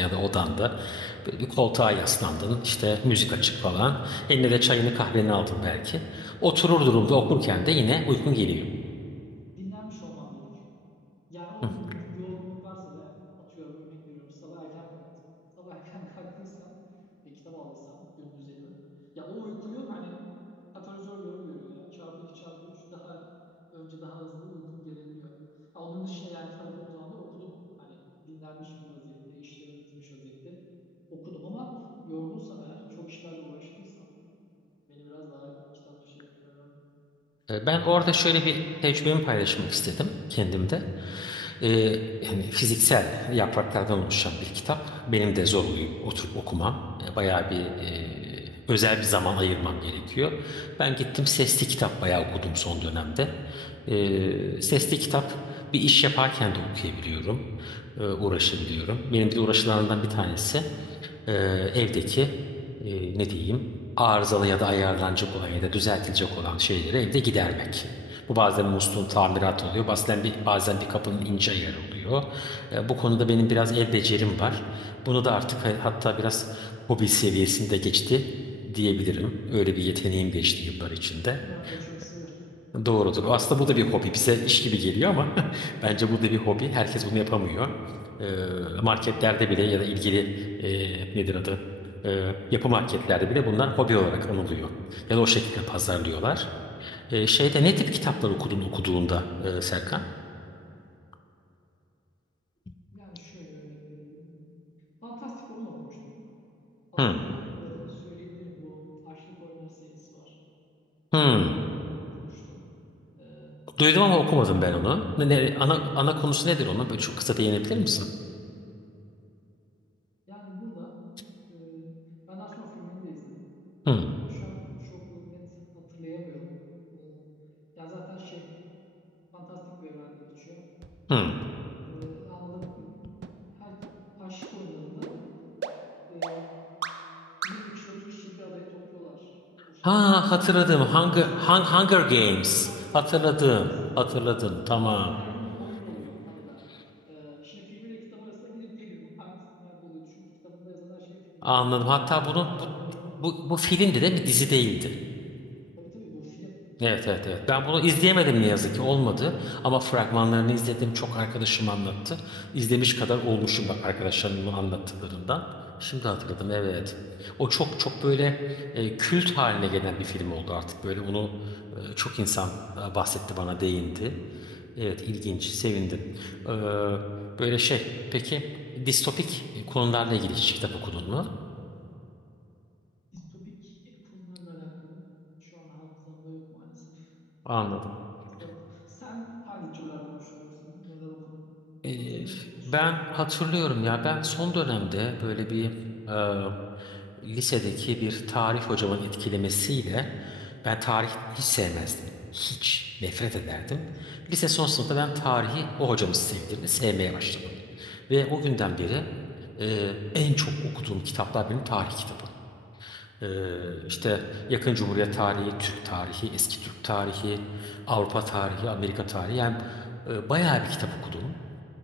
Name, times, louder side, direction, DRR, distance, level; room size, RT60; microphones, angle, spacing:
voice 1, 0.0-8.6 37.5-62.3 62.8-63.6 64.0-78.2 78.7-81.4 81.7-81.8 82.7-87.7 88.2-91.6 92.0-96.5 96.8-100.0 107.0-107.2 111.1-111.6 113.8-118.1 123.9-124.1 131.1-131.3 139.8-142.7 142.9-143.7 144.0-145.1 151.4-152.6 153.2-154.9 156.8-165.4 165.8-166.9 167.2-177.0 177.4-177.8 178.1-178.4 178.8-181.3 187.5-187.9 191.8-195.7 196.1-196.5 196.8-207.4 207.8-209.0 209.6-212.3 212.8-221.3, left 3 dB, 20° left, 9 dB, 0.3 m, -25 dB
voice 2, 9.6-10.7 11.3-13.2 13.5-15.0 15.6-16.7 17.2-18.7 19.1-20.2 20.7-23.3 23.7-25.3 25.7-27.5 27.8-30.6 31.1-31.7 32.0-34.1 34.9-36.7 54.0-54.5 68.9-69.2 81.4-82.4 89.0-89.3 102.9-104.4 105.0-106.1 106.9-110.4 111.3-112.6 113.2-113.6 120.3-120.9 121.5-121.9 122.3-123.5 124.2-126.5 126.9-127.2 127.8-128.5 129.3-130.6 131.8-133.2 133.5-133.9 134.2-135.2 136.1-136.5 137.4-139.4 139.7-140.5 140.9-142.3 142.6-144.1 144.6-146.6 147.1-152.0 152.6-153.2 155.8-156.6 157.1-157.5 183.1-185.0 185.4-187.1 188.4-191.4 192.0-192.8 203.6-203.9 213.6-214.0, equal, 40° left, -5 dB, 1.3 m, -43 dB
sound 1, 130.8-130.9 131.4-131.5 132.0-132.1 132.6-132.7 133.2-133.3 133.8-133.9 134.4-134.5 135.0-135.1 135.6-135.7 136.2-136.3 136.8-136.9 137.4-137.5, right 7 dB, 60° right, 0.4 m, -34 dB
10.5 x 6.2 x 3.8 m, 2.9 s
head